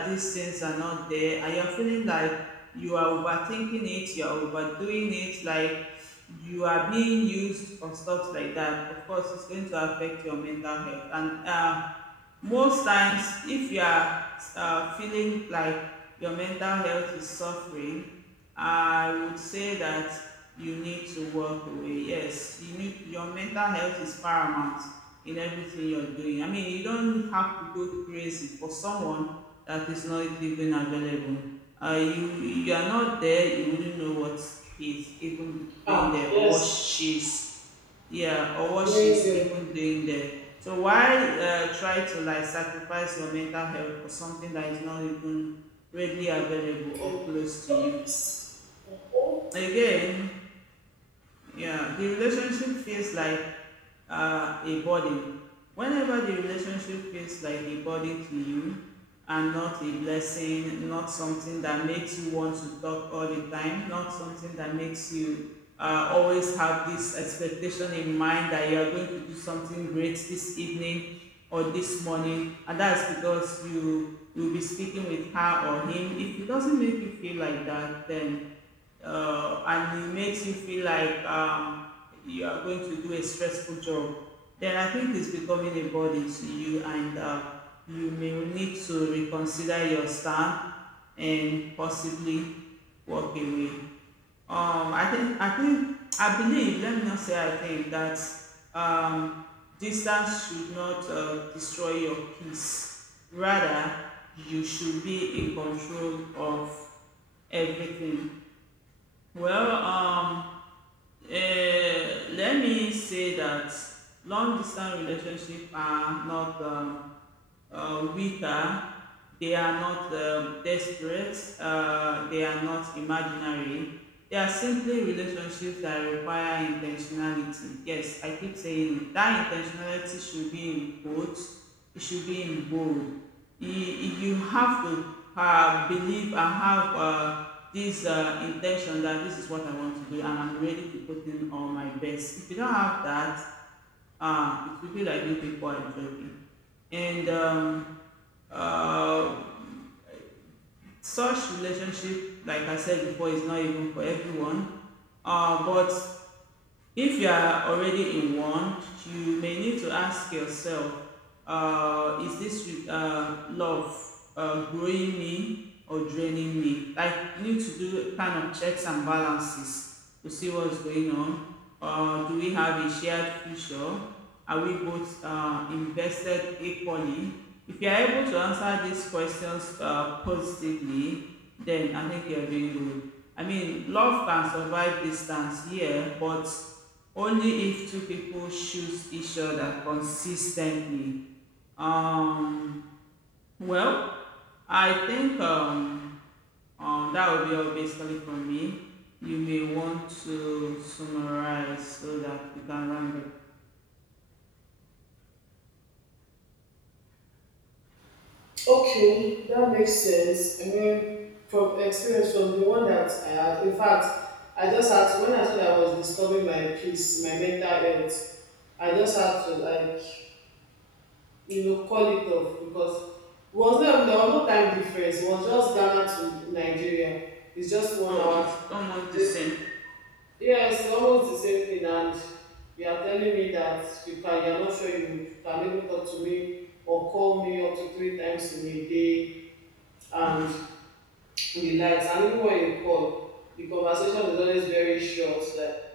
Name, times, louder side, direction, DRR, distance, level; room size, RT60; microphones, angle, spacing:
voice 1, 0.0-2.3 2.7-5.7 6.0-8.8 9.1-11.8 12.4-14.1 14.4-15.8 16.2-18.1 18.6-20.0 20.6-24.8 25.2-29.3 29.7-31.4 31.8-35.6 35.9-37.4 38.1-40.3 40.6-45.5 45.9-47.9 49.5-50.3 51.4-53.4 54.1-55.3 55.8-58.8 59.3-65.4 65.8-71.0 71.5-74.0 74.3-78.4 79.0-81.8 82.1-84.1 84.6-87.4 87.9-90.6 91.2-92.5 93.1-93.8 94.5-95.8 96.1-98.3 98.7-99.3 99.8-102.9 103.3-103.9 104.3-106.8 107.5-108.3 109.3-110.4 111.2-113.9 114.2-117.0 117.7-118.8 119.4-123.9 124.3-131.5 131.9-133.1 133.6-135.0 135.4-137.3 137.7-143.3 144.2-146.3 146.9-147.8 148.5-150.5 150.8-154.7 155.2-156.0 157.0-160.9 161.5-163.8 164.4-165.5 165.9-169.8 170.2-171.4 171.8-174.0 174.5-177.3 177.7-181.2 181.6-183.0 183.4-186.6 187.2-191.1 191.8-192.8 193.6-194.0 194.7-196.1 196.8-198.7 199.2-202.4 202.7-203.2 228.1-229.6 240.2-240.6, right 1 dB, 5° right, -4 dB, 0.4 m, -29 dB
voice 2, 35.9-36.6 38.8-39.4 47.0-47.2 47.7-47.8 48.1-48.3 48.8-49.3 208.7-211.0 211.5-214.1 214.5-218.2 218.8-220.2 221.5-222.4 222.7-223.0 223.5-227.1 227.6-228.4 229.1-229.7 230.4-232.3 232.8-235.2 235.4-236.4 236.9-239.2 240.1-240.6 241.4-243.1 243.5-245.7, right 1 dB, 40° right, -7 dB, 0.7 m, -24 dB
2.5 x 2.1 x 3.6 m, 1.1 s
head